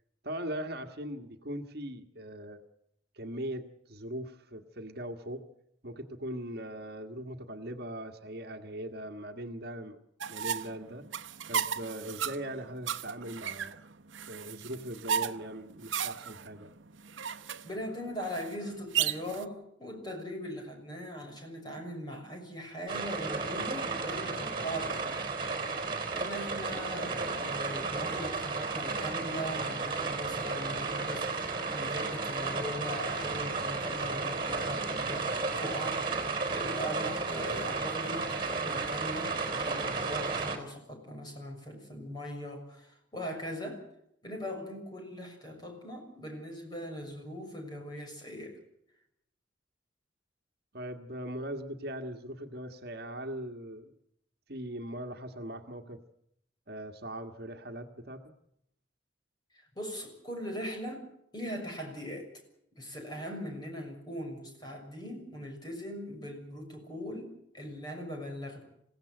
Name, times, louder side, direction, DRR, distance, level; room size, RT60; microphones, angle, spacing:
voice 1, 0.2-2.6 3.1-5.4 5.8-10.0 10.3-11.0 11.5-13.8 14.3-16.7 50.7-53.9 54.5-56.0 56.7-58.2, right 1 dB, 55° right, 5 dB, 1.6 m, -40 dB
sound 1, 10.2-19.4, right 8 dB, 85° right, 1.0 m, -35 dB
voice 2, 17.6-43.8 44.2-48.6 59.5-61.1 61.3-62.3 62.8-68.6, equal, 20° left, 2 dB, 6.5 m, -40 dB
sound 2, 22.9-40.6, right 4 dB, 25° right, 4.0 m, -33 dB
26.5 x 16.5 x 7.9 m, 0.75 s
head